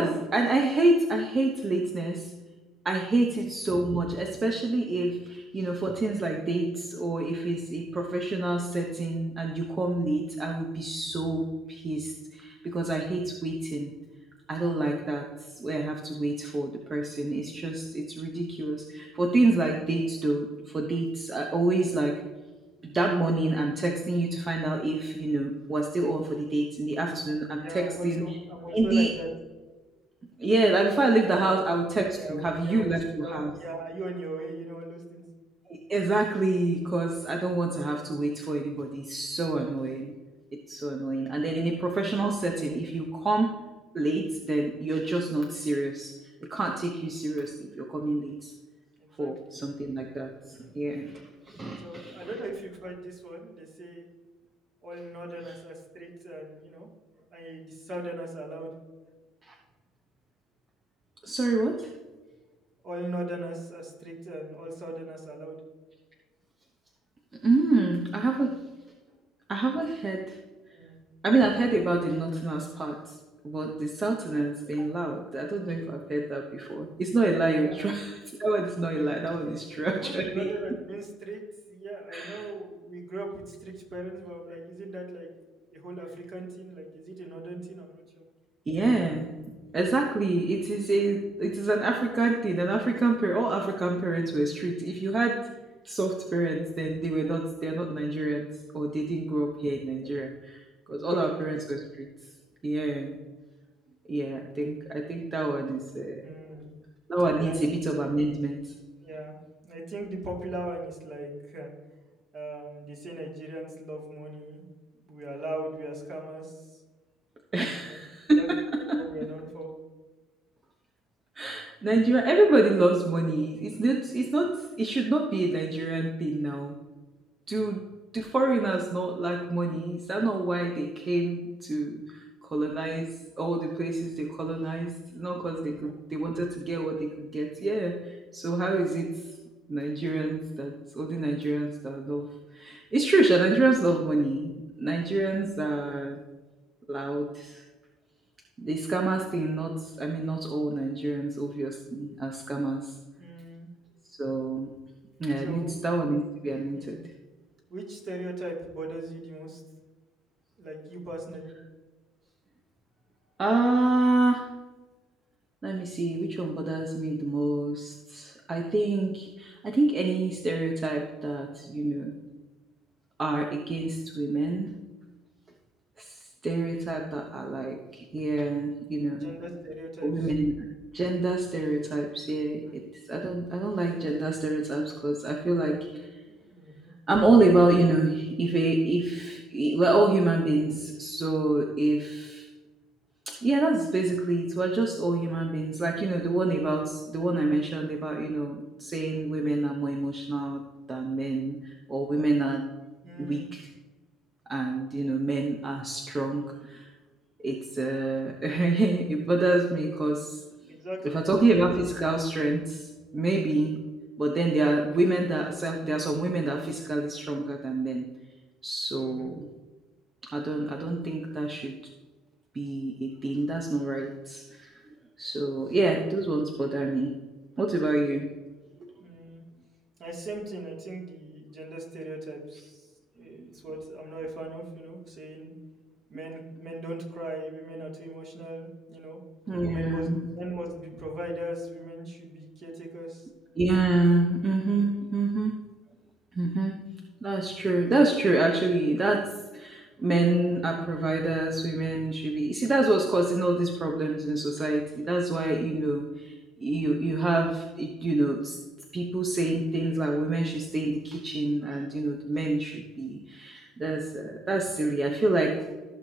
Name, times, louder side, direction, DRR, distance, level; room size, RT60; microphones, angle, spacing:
voice 1, 0.0-2.3 2.8-11.4 11.7-13.9 14.5-22.2 22.8-28.3 28.7-29.1 30.4-33.5 35.7-40.1 40.5-43.6 43.9-46.1 46.5-48.5 49.2-52.3 59.4-59.5 61.2-61.9 67.4-68.6 69.5-70.4 71.2-73.1 73.4-80.5 82.1-82.4 88.7-89.3 89.7-95.5 95.8-98.5 98.7-100.6 100.9-102.0 102.6-103.2 104.1-106.2 107.1-108.7 117.5-118.6 118.9-119.0 121.4-126.8 127.5-127.8 128.1-135.7 136.1-139.2 139.7-142.3 142.5-146.2 146.9-147.6 148.6-152.9 154.1-154.7 155.2-157.0 163.4-164.5 165.6-172.2 173.2-174.7 176.0-179.3 180.0-180.7 180.9-186.1 187.1-192.5 193.3-200.6 200.9-202.6 203.2-203.7 204.5-206.9 207.4-210.4 211.0-213.8 214.2-218.1 218.6-219.5 220.2-221.7 222.5-224.7 225.2-227.1 227.6-228.3 228.8-228.9 233.4-233.5 239.5-240.3 243.6-245.6 246.3-246.8 247.2-258.6 258.9-265.6, right 2 dB, 25° right, 2 dB, 0.9 m, -27 dB
voice 2, 3.0-3.4 27.6-29.3 31.3-31.6 32.2-35.2 41.5-41.7 49.0-49.6 50.4-50.7 51.4-51.5 51.8-54.1 54.8-56.9 57.3-58.7 62.8-65.6 70.7-71.0 77.5-77.8 79.4-79.6 79.9-81.4 81.7-85.3 85.7-88.2 100.0-100.2 100.9-101.4 106.2-106.7 107.4-107.7 109.0-109.4 109.6-111.7 112.3-114.7 115.0-116.8 117.5-118.0 118.3-118.5 118.9-119.7 135.6-135.9 145.7-146.1 153.2-153.7 155.4-155.8 156.7-157.0 157.7-159.6 160.6-161.5 179.1-180.3 186.3-186.9 203.0-203.5 210.7-211.2 218.9-219.3 229.0-229.4 230.0-235.5 236.1-239.2 239.7-243.3, right 1 dB, 45° right, -1 dB, 2.6 m, -39 dB
14.0 x 6.5 x 2.8 m, 1.2 s
cardioid pair, 135°, 0 cm